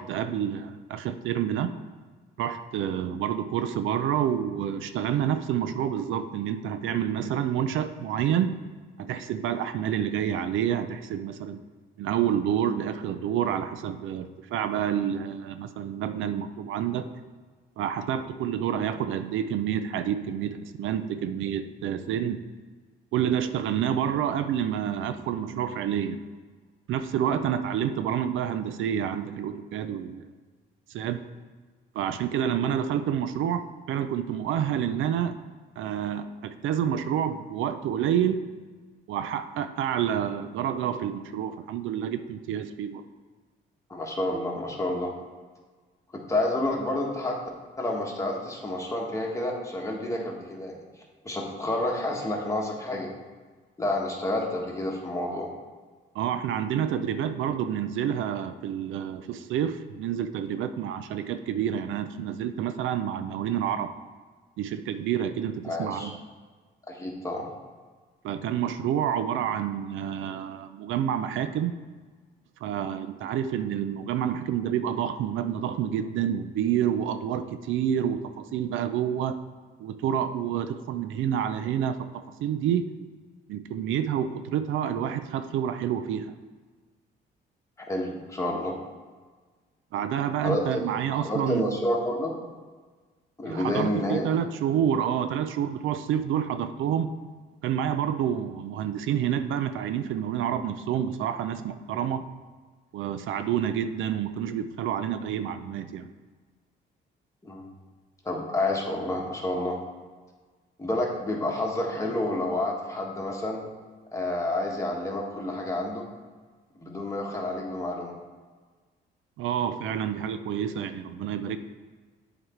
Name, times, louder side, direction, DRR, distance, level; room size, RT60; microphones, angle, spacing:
voice 1, 0.0-1.7 2.4-8.6 9.0-11.6 12.0-17.1 17.8-22.4 23.1-26.2 26.9-30.3 30.9-31.2 31.9-35.4 35.8-38.4 39.1-43.0 56.1-63.9 64.6-66.1 68.2-71.7 72.6-79.4 79.8-82.9 83.5-86.3 89.9-91.8 93.4-97.1 97.6-102.2 102.9-106.1 119.4-121.6, right 9 dB, 80° right, 10 dB, 0.5 m, -28 dB
voice 2, 43.9-45.1 46.1-47.4 47.8-50.8 51.2-53.1 53.8-55.5 65.6-66.1 66.9-67.5 87.9-88.8 90.4-90.8 91.2-92.3 93.4-94.3 107.4-107.7 108.2-109.8 110.8-113.6 114.1-116.0 116.8-118.1, left 1 dB, 15° left, -2 dB, 1.6 m, -29 dB
7.9 x 4.1 x 4.5 m, 1.4 s
cardioid pair, 90°, 20 cm